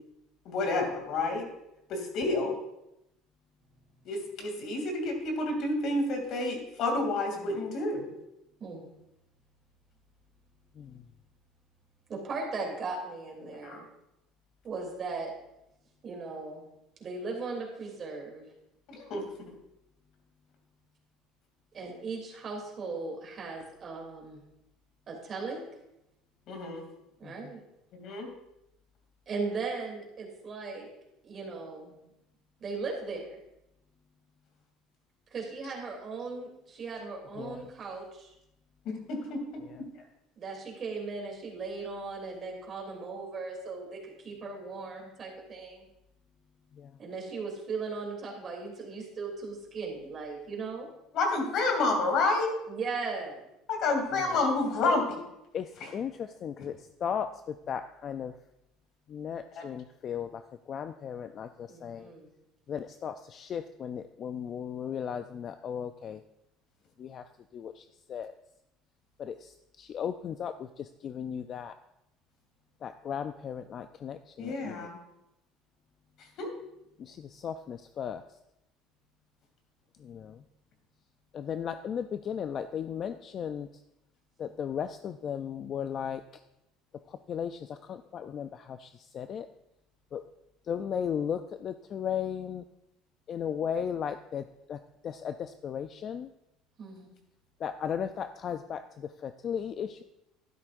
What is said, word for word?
whatever, right? But still, it's, it's easy to get people to do things that they otherwise wouldn't do. Hmm. The part that got me in there was that, you know, they live on the preserve. And each household has um, a telic, mm-hmm. right? Mm-hmm. And then it's like, you know, they live there. Because she had her own, she had her own yeah. couch yeah. that she came in and she laid on and then called them over so they could keep her warm type of thing. Yeah. And then she was feeling on them, talking about you, too, you still too skinny, like, you know? Like a grandmama, right? Yeah. Like a grandmama who's grumpy. It's interesting because it starts with that kind of nurturing feel, like a grandparent, like you're saying. Mm-hmm. Then it starts to shift when it when we're realizing that, oh, okay, we have to do what she says. But it's she opens up with just giving you that that grandparent-like connection. Yeah. You see the softness first, you know. And then, like, in the beginning, like, they mentioned that the rest of them were, like, the populations. I can't quite remember how she said it, but don't they look at the terrain in a way like they're like des- a desperation? Mm-hmm. That I don't know if that ties back to the fertility issue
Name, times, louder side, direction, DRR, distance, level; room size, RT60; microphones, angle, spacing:
voice 1, 0.4-1.4 1.9-2.6 4.1-8.1 13.4-13.8 18.9-19.2 26.5-26.8 28.0-28.3 39.1-39.4 51.1-52.5 53.7-55.2 55.8-55.9 59.6-59.7 74.4-75.0 76.4-76.5, left 2 dB, 55° left, 3 dB, 2.7 m, -29 dB
voice 2, 8.6-8.9 12.1-13.8 14.6-15.3 16.0-16.6 17.0-18.5 21.7-24.4 25.1-25.6 27.2-27.6 29.3-30.9 31.2-31.9 32.6-33.3 35.3-38.3 40.4-45.9 47.0-50.9 52.7-53.4 61.7-62.3 96.8-97.1, right 4 dB, 35° right, 0 dB, 2.9 m, -37 dB
voice 3, 37.4-37.7 39.6-39.8 46.8-46.9 54.1-54.4 55.5-56.7 57.0-58.3 59.1-60.4 60.7-62.1 62.7-66.2 67.0-67.2 67.5-68.3 69.2-71.7 72.8-74.8 77.0-78.2 80.0-80.4 81.3-83.7 84.4-86.2 87.1-89.5 90.1-90.2 90.7-92.6 93.3-96.3 97.6-100.0, left 8 dB, 40° left, 10 dB, 0.4 m, -36 dB
12.0 x 11.0 x 2.6 m, 0.86 s
cardioid pair, 130°, 0 cm